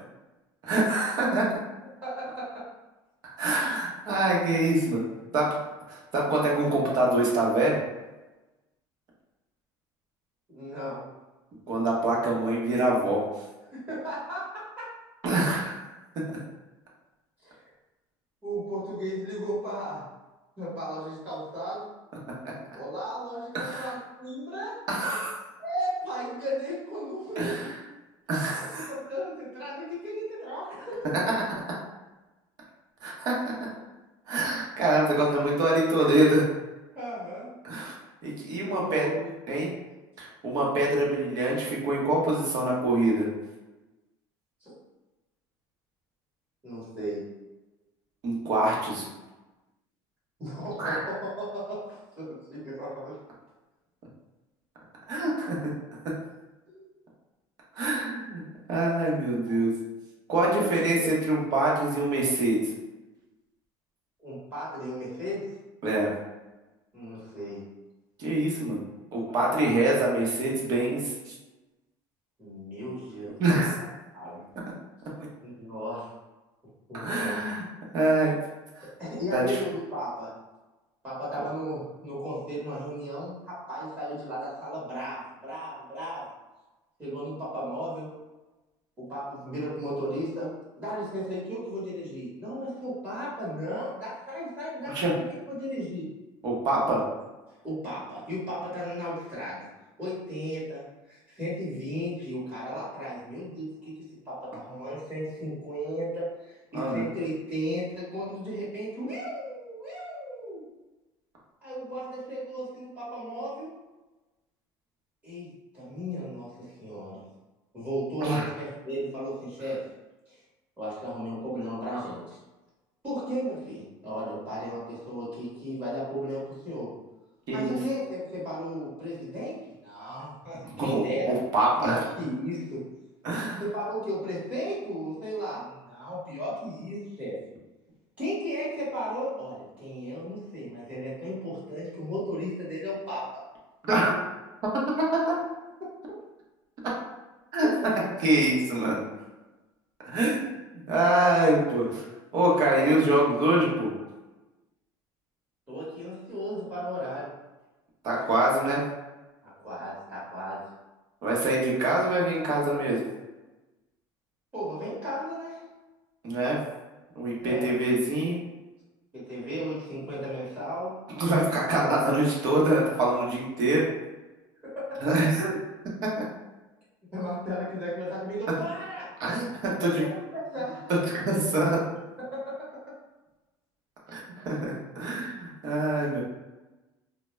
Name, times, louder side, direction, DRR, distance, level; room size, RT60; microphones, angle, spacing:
voice 1, 0.6-1.5 3.4-5.0 5.3-5.6 5.9-7.8 11.7-13.2 15.2-15.8 23.5-23.9 24.9-25.4 27.4-27.7 28.3-28.9 31.2-31.3 33.0-33.3 34.3-36.5 37.6-37.9 38.2-39.1 39.5-39.7 40.2-43.3 48.2-49.1 50.8-51.0 55.1-55.7 57.7-58.4 58.7-59.7 60.3-62.6 65.8-66.1 68.2-68.8 69.1-71.3 73.4-73.8 76.9-77.6 77.9-78.4 78.8-78.9 79.3-79.6 94.8-95.1 96.4-97.0 106.7-107.1 118.2-118.5 121.9-122.0 127.5-127.8 130.8-132.0 133.2-133.6 143.8-144.2 145.3-145.4 147.5-147.9 148.2-149.0 150.1-150.5 150.9-152.0 152.3-153.9 158.0-158.9 161.2-163.0 166.2-166.6 167.2-168.4 171.2-173.9 175.0-175.6 179.2-180.0 181.1-181.8 184.1-186.2, right 1 dB, 45° right, -3 dB, 0.7 m, -25 dB
voice 2, 2.0-2.7 3.7-3.8 10.5-11.1 13.7-14.9 17.4-17.6 18.4-20.0 20.6-21.9 22.7-24.8 25.6-27.8 28.6-31.1 36.9-37.5 38.6-39.7 44.6-44.7 46.6-47.2 50.4-53.2 56.7-56.9 59.5-59.6 60.6-60.7 64.2-65.6 66.9-67.7 72.4-73.9 74.1-74.4 75.0-75.1 75.4-76.1 76.9-77.4 79.0-80.3 81.0-86.3 87.0-88.1 89.0-96.1 97.6-99.7 100.0-103.9 104.2-110.6 111.6-113.7 115.2-117.2 117.7-119.8 120.3-120.4 120.8-122.4 123.0-126.9 127.5-131.4 131.7-132.8 133.6-137.4 138.2-143.4 155.7-157.3 159.4-160.6 164.5-165.6 167.4-167.7 169.1-171.0 174.6-175.2 177.1-179.1 179.9-180.9 182.3-182.7, equal, 20° right, -9 dB, 1.0 m, -35 dB
2.2 x 2.1 x 3.0 m, 1.1 s
cardioid pair, 160°, 9 cm